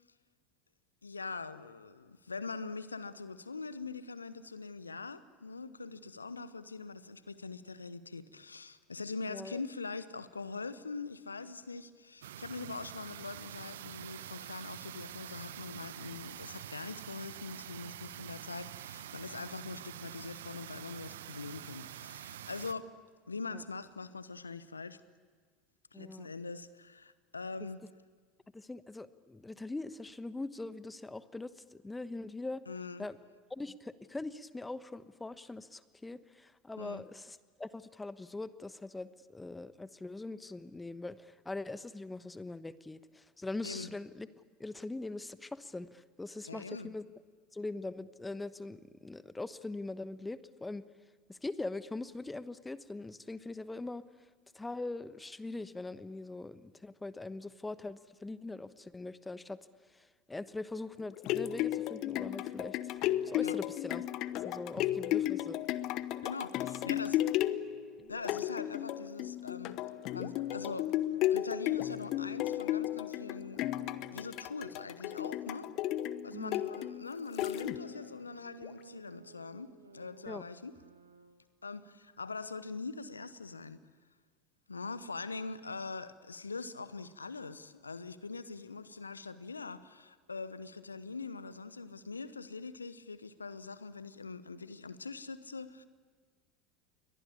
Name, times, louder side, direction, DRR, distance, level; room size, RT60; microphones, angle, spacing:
voice 1, 1.0-22.9 23.3-25.0 25.9-27.8 32.7-33.1 36.8-37.0 43.6-43.9 46.5-46.9 63.4-63.6 66.2-67.2 68.1-69.8 70.1-70.9 71.3-73.6 74.1-75.7 76.2-80.7 81.6-83.8 84.7-95.8, left 4 dB, 85° left, 15 dB, 0.9 m, -43 dB
voice 2, 9.3-9.6 23.5-23.6 25.9-26.3 28.5-32.6 33.0-33.2 33.5-44.3 44.6-47.0 47.5-50.8 51.3-54.0 54.5-59.6 59.9-63.0 63.2-64.0 64.4-65.6 76.3-76.6 80.3-80.4, left 2 dB, 10° left, 14 dB, 1.1 m, -42 dB
sound 1, 12.2-22.7, right 12 dB, 70° right, 0.9 m, -46 dB
sound 2, 61.0-78.1 78.6-78.7, left 13 dB, 50° left, 1.0 m, -34 dB
Wind instrument woodwind instrument, 69.5-75.3 76.0-81.5, right 4 dB, 85° right, 2.1 m, -57 dB
29.5 x 23.0 x 8.6 m, 1.5 s
figure-of-eight pair, 75°, 0 cm